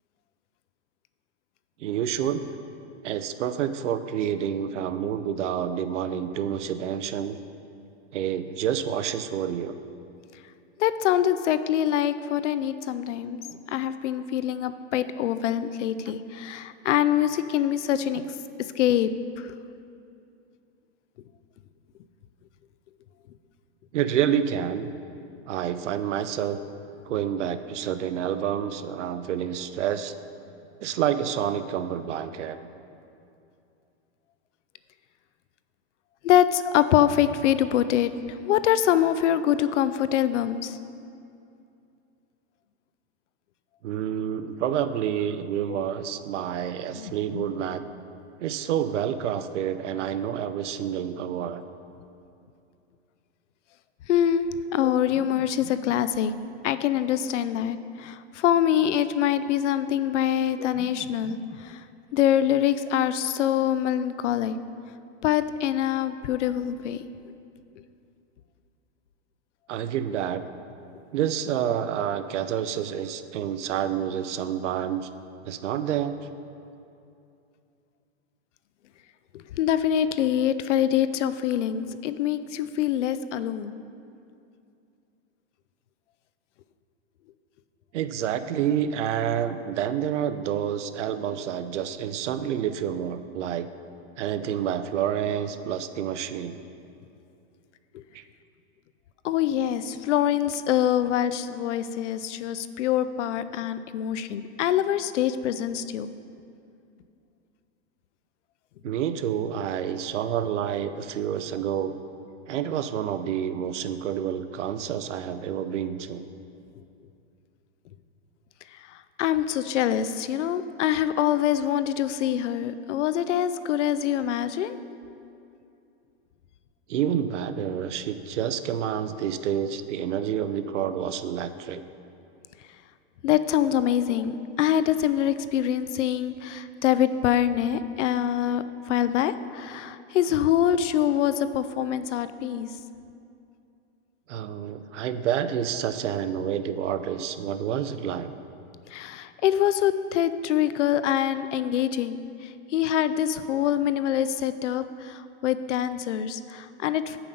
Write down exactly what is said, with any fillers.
You should. It's perfect for creating a mood without demanding too much attention. It just washes over you. That sounds exactly like what I need sometimes. I have been feeling a bit overwhelmed lately, and music can be such an ex- escape. It really can. I find myself going back to certain albums when I'm feeling stressed. It's like a sonic comfort blanket. That's a perfect way to put it. What are some of your go to comfort albums? Mm, probably Rumors by Fleetwood Mac. It's so well crafted and I know every single word. Hmm, oh, Rumors is a classic. I can understand that. For me, it might be something by The National. Their lyrics are so melancholic, but in a beautiful way. I get that. This uh, uh, catharsis is inside music sometimes. It's not there. Definitely, it validates your feelings. It makes you feel less alone. Exactly. And then there are those albums that just instantly lift your mood, like anything by Florence plus the machine. Oh, yes, Florence uh, Welch's voice is just pure power and emotion. I love her stage presence too. Me too. I saw her live a few years ago, and it was one of the most incredible concerts I have ever been to. I'm so jealous, you know. I have always wanted to see her. Was it as good as you imagined? Even better, she just commands the stage. The energy of the crowd was electric. That sounds amazing. I had a similar experience seeing David Byrne uh, a while back. His whole show was a performance art piece. Uh, I bet he's such an innovative artist. What was it like? It was so theatrical and engaging. He had this whole minimalist setup with dancers, and it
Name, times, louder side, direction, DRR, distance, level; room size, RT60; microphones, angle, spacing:
voice 1, 1.8-2.5 3.0-7.4 8.1-9.7 23.9-24.9 25.5-26.6 27.0-30.1 30.8-32.6 43.8-47.8 48.4-51.6 69.7-70.5 71.1-75.1 75.4-76.3 87.9-93.7 94.2-96.6 98.1-98.2 108.8-112.0 112.5-116.2 126.9-131.8 144.3-148.3, right 9 dB, 90° right, 11 dB, 0.6 m, -28 dB
voice 2, 10.8-13.4 13.7-18.2 18.8-19.1 19.4-19.5 36.2-38.1 38.4-40.8 45.7-45.8 47.0-47.4 54.1-54.5 54.7-56.3 56.6-61.7 62.1-64.6 65.2-67.0 79.6-83.7 99.2-106.1 119.2-124.8 133.2-138.6 138.9-142.7 148.9-152.2 152.7-157.2, left 10 dB, 85° left, 13 dB, 0.5 m, -24 dB
5.8 x 5.3 x 6.7 m, 2.6 s
supercardioid pair, 160°, 35 cm